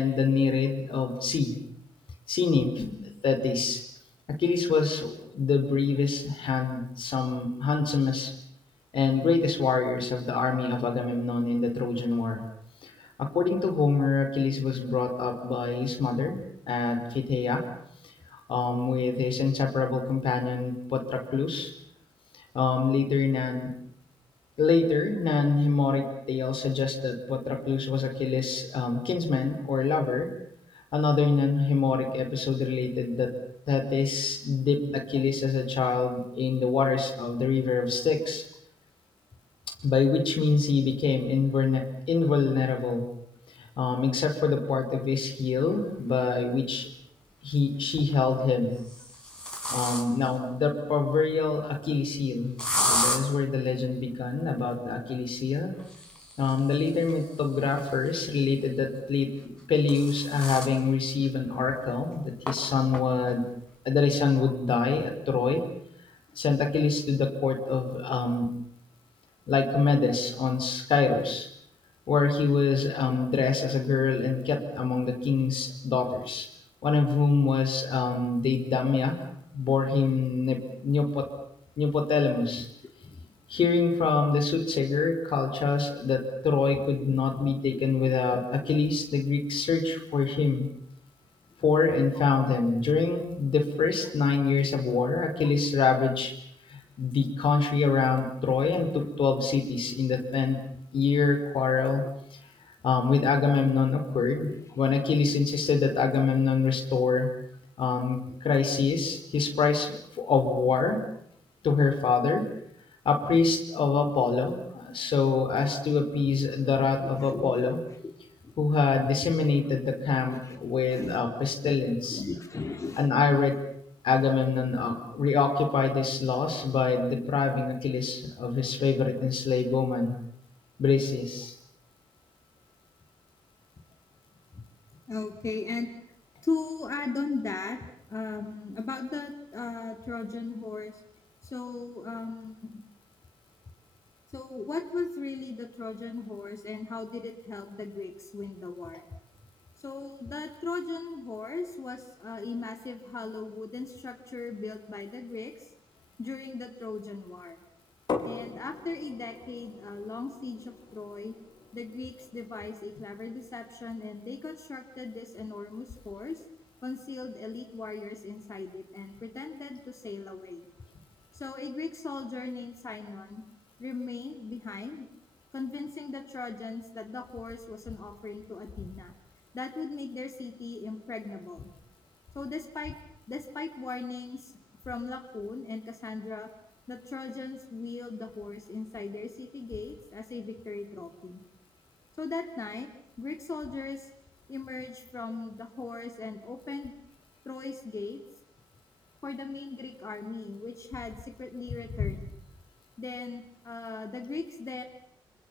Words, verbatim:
and the nereid of sea, sea nymph Thetis. Achilles was the bravest, handsome, handsomest, and greatest warriors of the army of Agamemnon in the Trojan War. According to Homer, Achilles was brought up by his mother at Phthia um, with his inseparable companion Patroclus. Um, later, Nan, later, non-Homeric tales suggest that Patroclus was Achilles' um, kinsman or lover. Another non-Homeric episode related that Thetis dipped Achilles as a child in the waters of the river of Styx, by which means he became invulner- invulnerable, um, except for the part of his heel by which he she held him. Um, now, the proverbial Achilles heel. So that is where the legend began about the Achilles heel. Um, the later mythographers related that Ple- Peleus, uh, having received an oracle that his son would that his son would die at Troy, sent Achilles to the court of um, Lycomedes on Skyros, where he was um, dressed as a girl and kept among the king's daughters, one of whom was um, Deidamia, bore him Nep- Neopot- Neopotelamus. Hearing from the soothsayer Calchas that Troy could not be taken without Achilles, the Greeks searched for him for and found him. During the first nine years of war, Achilles ravaged the country around Troy and took twelve cities. In the tenth year quarrel um, with Agamemnon occurred when Achilles insisted that Agamemnon restore um, Chryseis, his prize of war, to her father, a priest of Apollo, so as to appease the wrath of Apollo, who had disseminated the camp with uh, pestilence. An irate Agamemnon uh, reoccupied his loss by depriving Achilles of his favorite enslaved woman, Briseis. Okay, and to add on that, um, about the uh, Trojan horse, so um, so what was really the Trojan horse and how did it help the Greeks win the war? So the Trojan horse was uh, a massive hollow wooden structure built by the Greeks during the Trojan War. And after a decade uh, long siege of Troy, the Greeks devised a clever deception and they constructed this enormous horse, concealed elite warriors inside it, and pretended to sail away. So a Greek soldier named Sinon remained behind, convincing the Trojans that the horse was an offering to Athena that would make their city impregnable. So despite despite warnings from Lacoon and Cassandra, the Trojans wheeled the horse inside their city gates as a victory trophy. So that night, Greek soldiers emerged from the horse and opened Troy's gates for the main Greek army, which had secretly returned. Then uh, the Greeks then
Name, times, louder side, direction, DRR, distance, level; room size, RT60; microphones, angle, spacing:
voice 1, 0.0-1.6 2.3-2.7 3.2-3.8 4.4-8.4 8.9-12.5 12.8-17.6 18.0-21.7 22.3-23.7 24.6-30.3 30.9-33.3 33.7-38.4 39.8-43.1 43.5-46.9 47.4-48.8 49.7-55.7 56.4-63.4 63.8-65.6 66.4-68.6 69.5-71.5 72.1-76.5 76.8-79.2 79.5-81.2 81.8-82.7 83.5-90.7 91.6-96.3 96.7-100.6 100.9-102.0 102.3-102.4 102.8-107.3 107.8-111.0 111.6-112.4 113.0-117.8 118.6-122.2 123.0-123.5 124.0-130.2 130.8-131.6, left 5 dB, 75° left, 6 dB, 5.4 m, -26 dB
sound 1, 46.2-46.3 47.8-48.2 48.8-50.4 52.6-53.2 55.8-58.4 59.4-60.8 61.2-61.3 61.7-61.8 62.5-62.6 62.9-63.3, left 1 dB, 10° left, 6.8 m, -32 dB
voice 2, 83.0-83.6 86.9-88.1 89.1-89.2 91.5-91.7 94.5-94.8 98.8-99.1 100.0-100.1 101.9-102.1 104.4-104.8 105.2-105.3 113.3-113.5 115.5-115.6 116.2-116.4 117.0-117.7 118.0-118.1 118.4-118.6 119.0-119.3 119.7-119.8 120.1-121.2 121.6-121.8 122.1-123.1 124.1-124.2 134.5-136.0 136.4-137.8 138.1-141.0 141.4-142.8 144.3-149.1 149.8-155.7 156.2-157.6 158.2-161.3 161.7-166.4 166.8-170.7 171.3-173.4 173.8-175.1 175.5-179.1 179.5-181.7 182.3-182.9 183.3-184.5 184.8-186.5 186.9-191.4 192.2-192.9 193.2-194.1 194.5-196.9 197.4-198.2 199.2-202.3 203.0-204.8, left 4 dB, 35° left, 5 dB, 3.1 m, -38 dB
sound 2, 158.1-163.7, left 4 dB, 55° left, 4.7 m, -41 dB
28.0 x 27.5 x 7.4 m, 0.70 s
wide cardioid pair, 115°, 9 cm